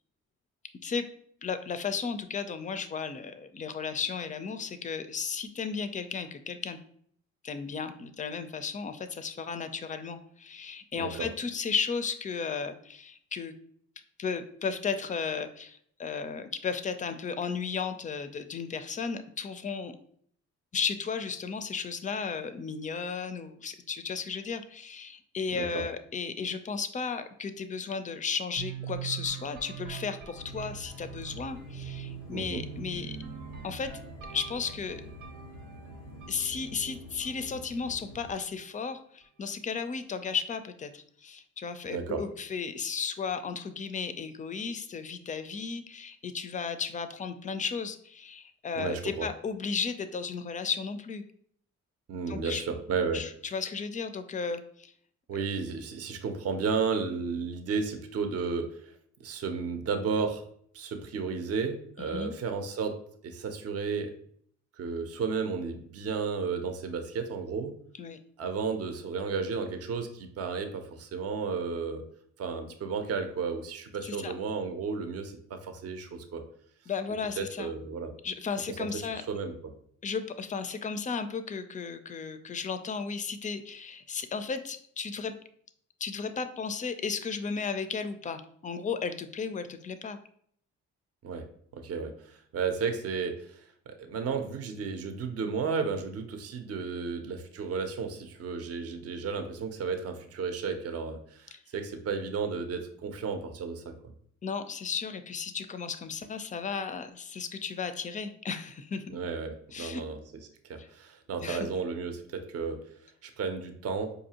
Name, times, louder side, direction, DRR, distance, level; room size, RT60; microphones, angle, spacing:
voice 1, 1.4-6.8 7.4-13.5 14.2-20.0 20.7-33.2 33.6-33.9 34.3-35.0 36.3-51.2 52.3-52.6 53.0-54.9 62.0-62.3 68.0-68.2 74.0-74.3 76.9-77.7 78.2-79.2 80.0-85.3 86.0-90.2 101.5-101.6 104.4-109.2 109.7-110.0 110.8-110.9 111.4-111.7, left 5 dB, 25° left, 10 dB, 0.4 m, -34 dB
voice 2, 11.0-11.3 25.5-25.9 32.3-32.7 41.8-42.2 48.8-49.3 52.1-53.2 55.3-58.9 59.2-60.5 60.7-64.1 64.8-67.7 68.4-72.0 72.4-76.4 77.4-78.1 78.7-79.7 91.2-91.5 91.7-103.9 109.1-110.2 110.7-114.1, right 5 dB, 50° right, 7 dB, 0.6 m, -33 dB
sound 1, 28.6-38.4, right 9 dB, 85° right, 0.8 m, -43 dB
sound 2, 30.3-38.3, left 1 dB, 85° left, 0.6 m, -47 dB
4.7 x 2.6 x 2.8 m, 0.64 s
cardioid pair, 90°, 30 cm